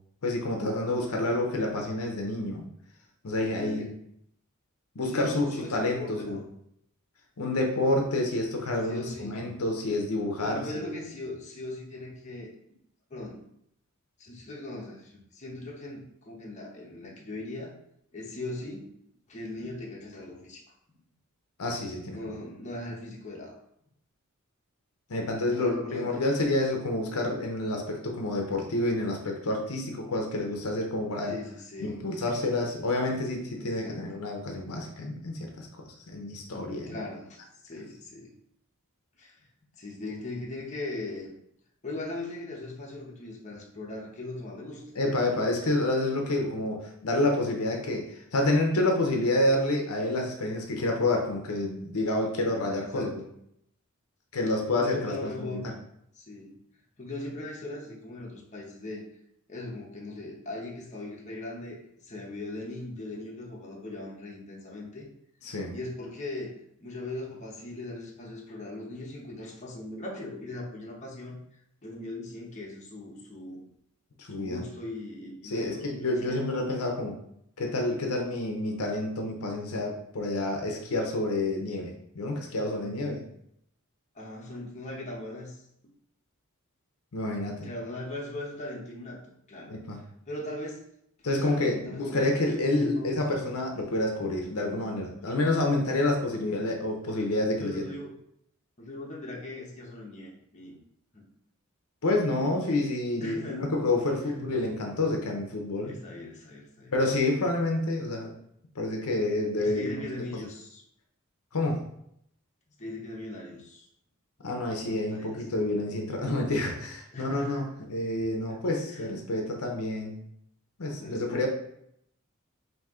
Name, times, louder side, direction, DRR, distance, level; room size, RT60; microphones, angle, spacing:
voice 1, 0.2-2.6 3.2-3.9 4.9-6.4 7.4-10.9 21.6-22.4 25.1-31.3 31.8-36.9 45.0-53.2 54.3-55.7 65.4-65.7 74.2-74.6 75.4-77.1 77.6-83.2 87.1-87.7 89.7-90.0 91.2-97.9 102.0-105.9 106.9-108.3 108.8-110.2 111.5-111.8 114.4-120.2 120.8-121.5, left 2 dB, 80° left, 2 dB, 0.8 m, -28 dB
voice 2, 3.6-3.9 5.1-6.4 8.8-9.5 10.4-12.5 13.1-13.5 14.2-17.7 18.1-18.8 19.3-20.6 22.1-23.6 25.4-26.2 31.3-32.0 33.6-34.0 36.9-37.4 37.6-38.3 39.2-39.4 39.7-41.4 41.8-45.6 52.8-53.4 54.7-55.7 56.1-56.6 57.0-59.1 59.5-65.1 65.7-71.4 71.8-73.7 74.3-76.5 84.1-85.6 87.6-89.2 89.5-90.8 91.2-92.2 92.7-93.2 97.6-98.1 98.8-100.8 101.1-101.2 103.2-103.7 104.2-104.5 105.8-106.9 109.6-110.8 112.8-113.9 114.9-115.4 117.1-117.6 118.9-119.1 121.0-121.5, left 2 dB, 35° left, -3 dB, 0.9 m, -39 dB
4.2 x 2.8 x 3.6 m, 0.72 s
head